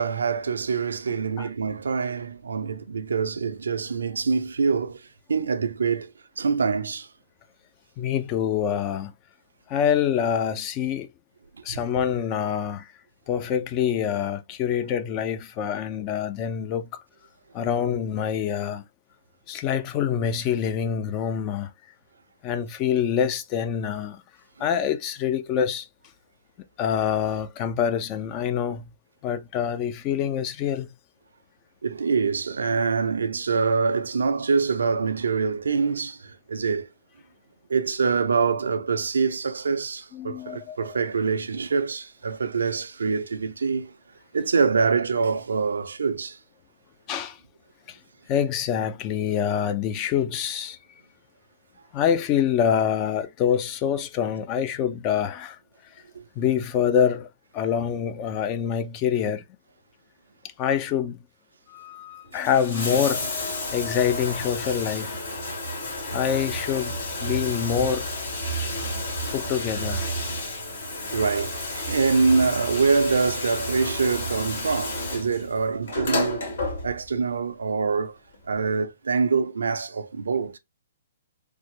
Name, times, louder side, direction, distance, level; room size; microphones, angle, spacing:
voice 1, 0.0-6.1 6.4-7.1 11.7-11.8 31.8-36.9 37.7-43.9 44.3-46.4 56.1-56.3 62.3-62.4 71.1-76.5 76.8-78.2 78.5-80.6, right 5 dB, 90° right, 0.5 m, -25 dB
voice 2, 8.0-9.1 9.7-11.1 11.6-12.9 13.3-17.0 17.5-18.8 19.5-21.7 22.4-24.2 24.6-25.9 26.8-28.9 29.2-30.9 40.1-41.0 47.1-47.4 47.9-48.0 48.3-50.8 51.9-55.6 56.0-56.1 56.4-57.3 57.5-59.4 60.6-61.2 61.7-65.2 66.1-68.1 69.3-70.1, left 8 dB, 30° left, 0.4 m, -26 dB
Bathtub (filling or washing), 62.2-77.2 78.3-78.4, left 1 dB, 70° left, 1.8 m, -31 dB
3.3 x 2.0 x 3.1 m
hypercardioid pair, 145°, 0 cm